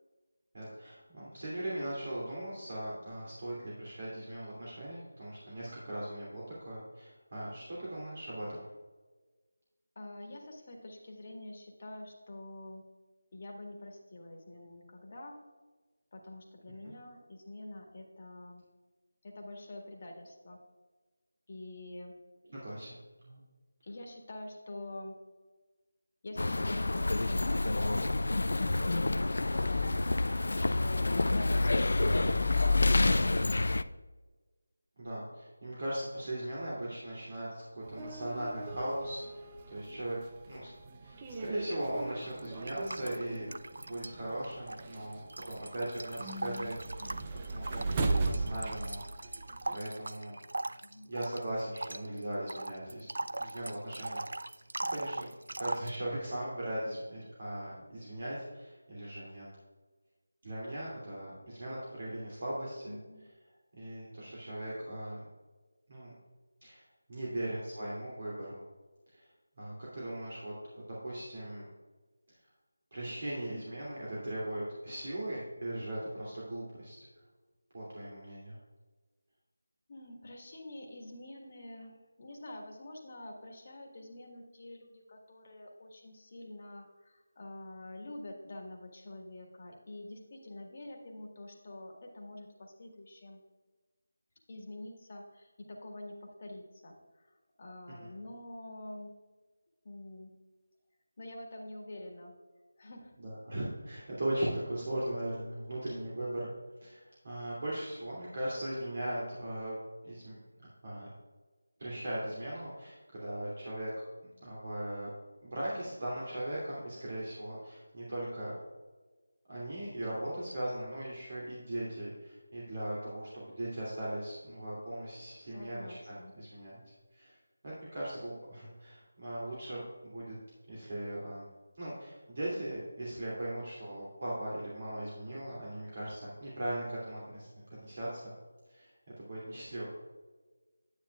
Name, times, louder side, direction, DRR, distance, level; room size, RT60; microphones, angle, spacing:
voice 1, 0.5-8.6 22.5-23.0 23.2-23.4 35.0-40.2 40.5-40.7 41.0-43.5 43.9-46.8 47.5-49.4 49.7-50.3 51.0-53.1 53.4-54.3 54.9-55.3 55.6-59.5 60.4-63.0 63.7-65.2 65.9-66.1 66.6-66.8 67.1-68.6 69.1-69.3 69.6-71.7 72.9-77.1 77.7-78.6 103.2-106.5 106.8-109.8 110.0-111.1 111.8-113.9 114.4-115.1 115.4-118.5 119.5-126.8 127.1-127.4 127.6-130.4 130.7-138.3 138.7-138.9 139.2-139.9, right 1 dB, 50° right, -6 dB, 2.7 m, -39 dB
voice 2, 9.9-12.8 13.3-15.4 16.1-18.6 19.2-20.6 21.5-22.1 23.8-25.1 26.2-28.1 28.6-29.2 29.5-30.4 30.8-33.5 47.0-47.2 50.8-51.1 62.9-63.2 67.1-67.4 79.9-93.4 94.5-99.1 99.8-100.3 101.2-102.3 102.8-103.2 115.7-115.8 125.5-126.3, left 1 dB, 40° left, 0 dB, 1.6 m, -46 dB
pedestrian area, 26.4-33.8, left 2 dB, 65° left, 0.4 m, -28 dB
sound 1, 37.8-49.8, right 3 dB, 20° right, 0.6 m, -39 dB
sound 2, 42.3-44.2 44.4-56.0, right 2 dB, 70° right, 0.3 m, -40 dB
9.8 x 8.8 x 2.4 m, 1.3 s
figure-of-eight pair, 165°, 0 cm